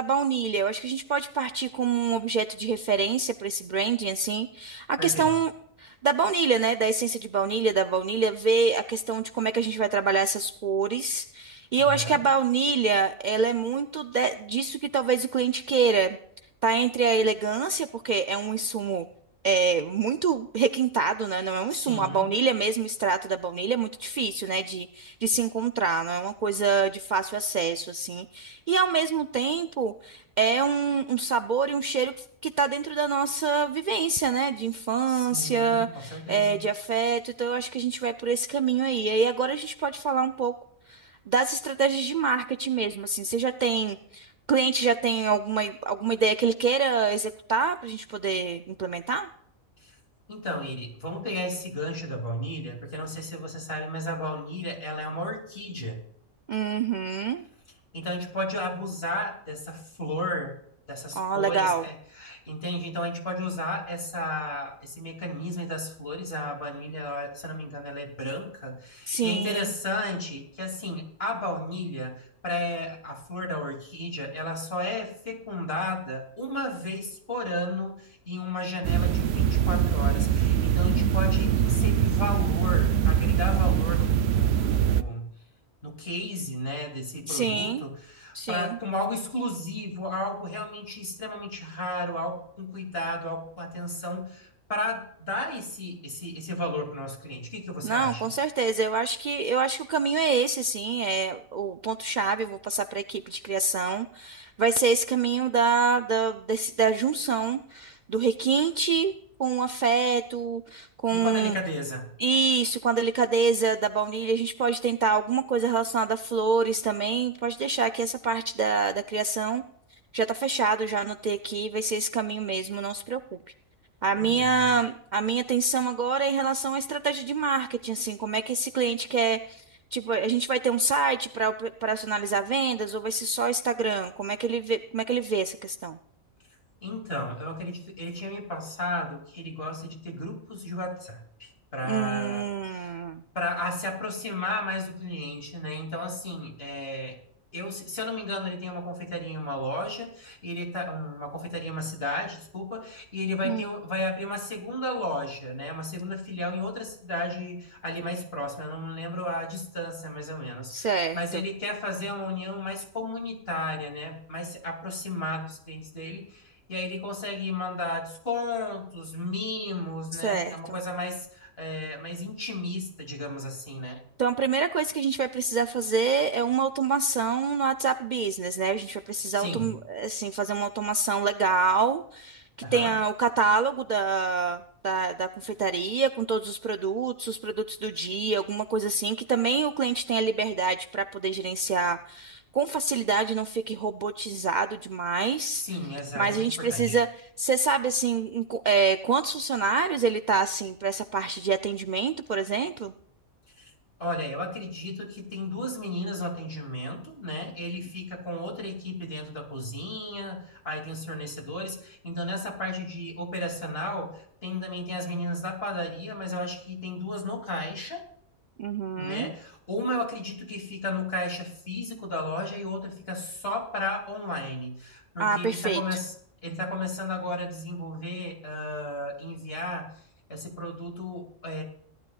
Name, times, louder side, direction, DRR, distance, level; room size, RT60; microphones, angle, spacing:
voice 1, 0.0-5.5 5.8-16.2 16.6-19.1 19.4-40.5 40.9-49.3 56.5-57.4 61.2-61.8 69.1-69.7 87.3-87.8 88.3-88.8 97.8-109.1 109.4-111.6 112.2-119.6 120.1-123.4 124.0-129.6 129.9-136.0 141.9-143.2 153.4-153.7 160.7-161.4 170.2-170.8 173.8-173.9 174.2-182.4 182.7-195.6 196.2-202.9 218.6-219.3 225.2-225.8, right 5 dB, 85° right, 10 dB, 0.4 m, -26 dB
voice 2, 5.0-5.3 11.8-12.2 21.7-22.3 35.1-36.6 49.8-49.9 50.3-56.0 57.9-60.6 60.9-85.3 85.8-98.3 111.1-112.1 124.2-124.5 136.8-143.0 143.3-147.2 147.5-174.0 179.3-179.7 182.6-183.0 195.5-197.0 203.6-203.7 204.0-218.0 218.9-226.1 226.4-229.9 230.3-231.6, left 1 dB, 45° left, 1 dB, 2.8 m, -33 dB
sound 1, 78.8-85.0, right 9 dB, 60° right, 0.7 m, -23 dB
18.0 x 12.0 x 2.4 m, 0.68 s
omnidirectional pair, 1.4 m